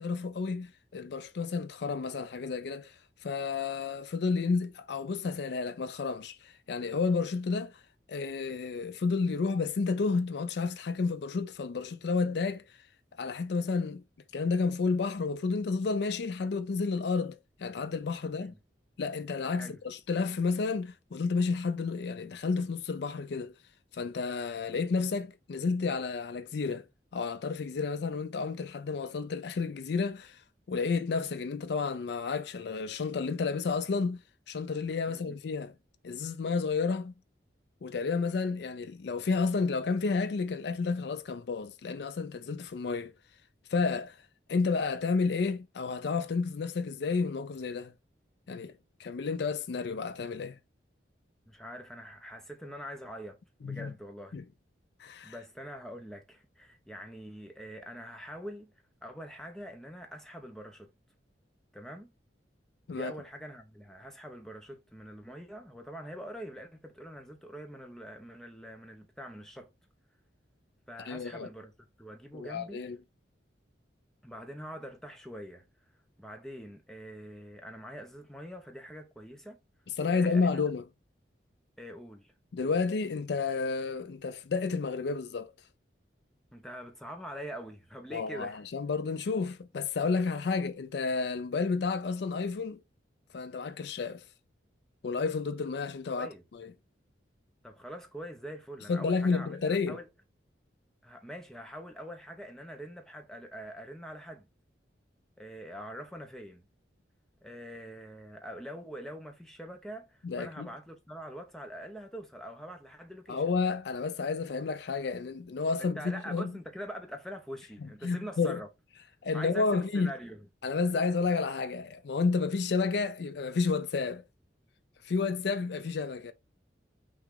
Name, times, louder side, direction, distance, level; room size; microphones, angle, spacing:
voice 1, 0.0-2.9 3.2-7.8 8.1-12.6 13.1-14.0 14.3-18.5 19.0-23.6 23.9-26.9 27.1-30.4 30.7-34.2 34.5-35.7 36.0-37.1 37.8-43.1 43.7-44.2 44.5-47.9 48.5-48.7 49.0-50.6 53.6-53.9 54.3-54.4 55.0-55.3 62.9-63.1 71.1-71.5 72.3-73.0 80.0-80.8 82.5-85.5 88.1-92.8 93.3-94.2 95.0-96.3 96.5-96.7 98.9-100.0 110.2-110.7 113.3-116.5 118.0-118.6 119.2-120.1 120.6-124.2 125.0-126.3, left 4 dB, 65° left, 0.4 m, -31 dB
voice 2, 18.2-18.6 19.5-19.8 35.1-35.4 51.5-54.4 55.2-58.7 59.0-60.9 61.7-62.1 62.9-69.7 70.9-71.7 72.0-72.9 74.2-75.6 76.2-79.6 80.1-80.6 81.8-82.3 86.5-88.6 96.1-96.4 97.6-100.1 101.0-104.5 105.4-106.6 107.4-113.4 115.8-118.7 119.3-120.5, equal, 5° left, 0.8 m, -44 dB
5.8 x 2.4 x 3.7 m
head